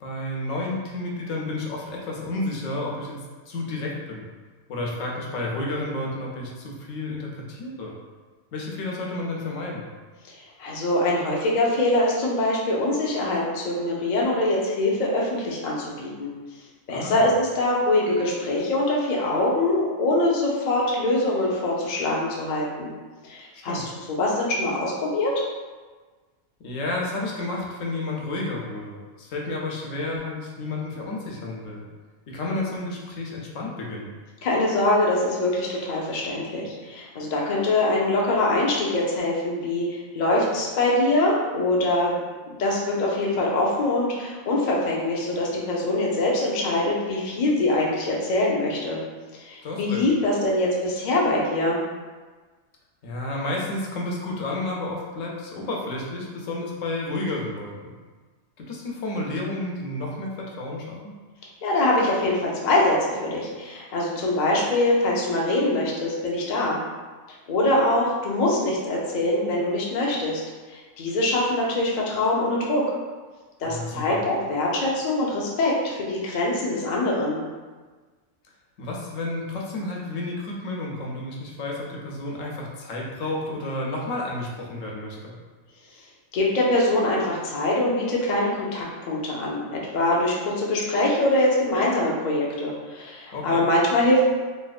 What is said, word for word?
Bei neuen Teammitgliedern bin ich oft etwas unsicher, ob ich jetzt zu direkt bin. Oder ich frage mich bei ruhigeren Leuten, ob ich zu viel interpretiere. Welche Fehler sollte man denn vermeiden? Also ein häufiger Fehler ist zum Beispiel Unsicherheiten zu ignorieren oder jetzt Hilfe öffentlich anzubieten. Besser ist Ah, es da, ruhige Gespräche unter vier Augen, ohne sofort Lösungen vorzuschlagen zu halten. Hast du stimmt. sowas denn schon mal ausprobiert? Ja, das habe ich gemacht, wenn jemand ruhiger wurde. Es fällt mir aber schwer, weil ich niemanden verunsichern will. Wie kann man denn so ein Gespräch entspannt beginnen? Keine Sorge, das ist wirklich total verständlich. Also da könnte ein lockerer Einstieg jetzt helfen, wie läuft's bei dir? Oder das wirkt auf jeden Fall offen und unverfänglich, sodass die Person jetzt selbst entscheidet, wie viel sie eigentlich erzählen möchte. Du Wie hast lief recht. das denn jetzt bisher bei dir? Ja, meistens kommt es gut an, aber oft bleibt es oberflächlich, besonders bei ruhigeren Leuten. Gibt es denn Formulierungen, die noch mehr Vertrauen schaffen? Ja, da habe ich auf jeden Fall zwei Sätze für dich. Also zum Beispiel, falls du mal reden möchtest, bin ich da. Oder auch, du musst nichts erzählen, wenn du nicht möchtest. Diese schaffen natürlich Vertrauen ohne Druck. Das Ah, zeigt super. auch Wertschätzung und Respekt für die Grenzen des anderen. Was, wenn trotzdem halt wenig Rückmeldung kommt und ich nicht weiß, ob die Person einfach Zeit braucht oder nochmal angesprochen werden möchte? Gebt der Person einfach Zeit und biete kleine Kontaktpunkte an, etwa durch kurze Gespräche oder jetzt gemeinsame Projekte. Aber Okay. manchmal hilft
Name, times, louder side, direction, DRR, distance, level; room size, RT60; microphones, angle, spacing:
voice 1, 0.0-3.2 3.5-4.3 4.7-7.9 8.5-9.9 16.9-17.3 23.6-23.8 26.6-31.8 32.3-34.1 49.6-50.0 53.0-57.9 58.6-61.1 73.6-74.2 78.8-85.3 93.3-93.7, left 2 dB, 75° left, -2 dB, 1.0 m, -31 dB
voice 2, 10.3-16.3 16.9-22.9 23.2-25.4 34.4-42.2 42.6-49.0 49.3-51.8 61.6-66.8 67.5-70.4 70.7-73.0 73.6-77.4 86.3-94.2, left 1 dB, 55° left, -4 dB, 0.5 m, -23 dB
3.2 x 2.7 x 2.4 m, 1.4 s
omnidirectional pair, 1.4 m